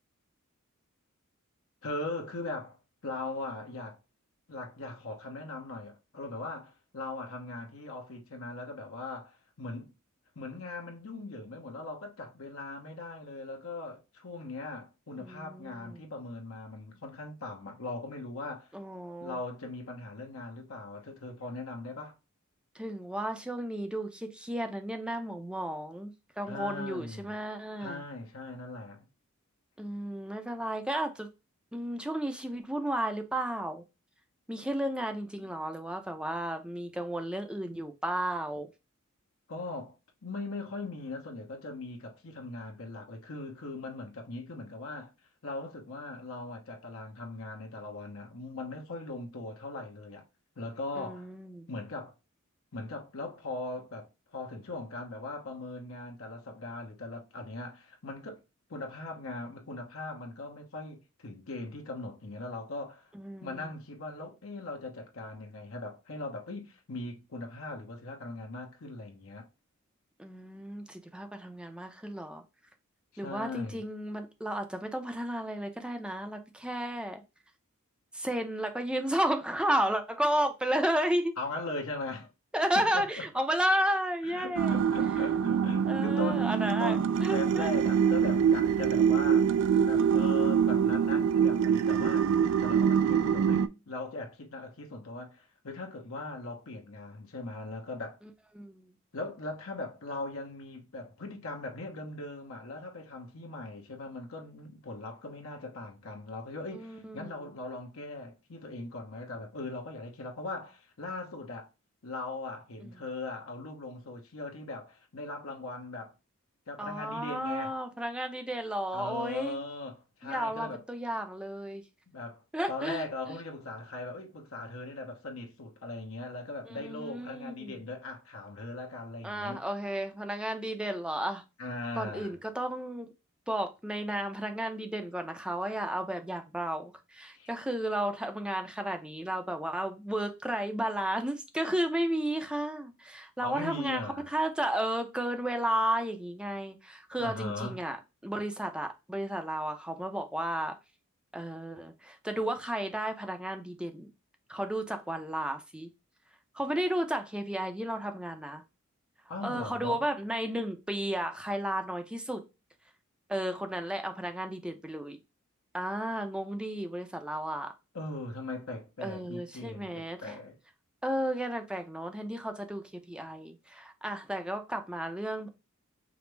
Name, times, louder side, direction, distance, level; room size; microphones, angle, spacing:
voice 1, 1.8-2.8 3.0-4.0 4.5-9.9 10.4-18.7 19.2-22.2 26.4-27.4 27.8-29.1 39.5-40.0 40.2-45.1 45.4-50.2 50.6-51.3 51.7-52.1 52.7-58.4 58.7-63.1 63.4-69.5 73.2-73.8 81.4-82.3 82.7-83.0 84.2-89.5 89.8-92.3 92.6-98.2 99.1-111.7 112.0-116.1 116.7-117.8 118.9-120.8 122.1-122.4 122.7-129.6 131.6-132.4 137.3-137.5 143.4-144.3 147.2-147.8 159.3-160.0 167.9-170.6, left 2 dB, 75° left, 1.0 m, -40 dB
voice 2, 15.2-16.0 18.7-19.4 22.8-28.0 29.8-31.3 31.7-33.8 34.5-38.7 51.0-51.7 63.1-63.7 70.2-72.4 73.2-77.2 78.1-81.3 82.5-84.8 85.9-87.7 98.5-98.9 106.7-107.3 112.8-112.9 116.8-119.6 120.2-121.8 122.5-123.3 126.7-127.8 129.2-131.4 132.0-133.1 133.5-144.0 144.3-148.0 148.2-150.8 151.3-154.1 154.5-155.9 156.5-158.6 159.4-162.4 163.3-165.2 165.7-167.7 169.0-170.4 171.0-175.5, right 1 dB, 5° right, 0.5 m, -33 dB
sound 1, 84.6-93.7, right 7 dB, 85° right, 0.3 m, -25 dB
5.0 x 2.0 x 3.2 m
head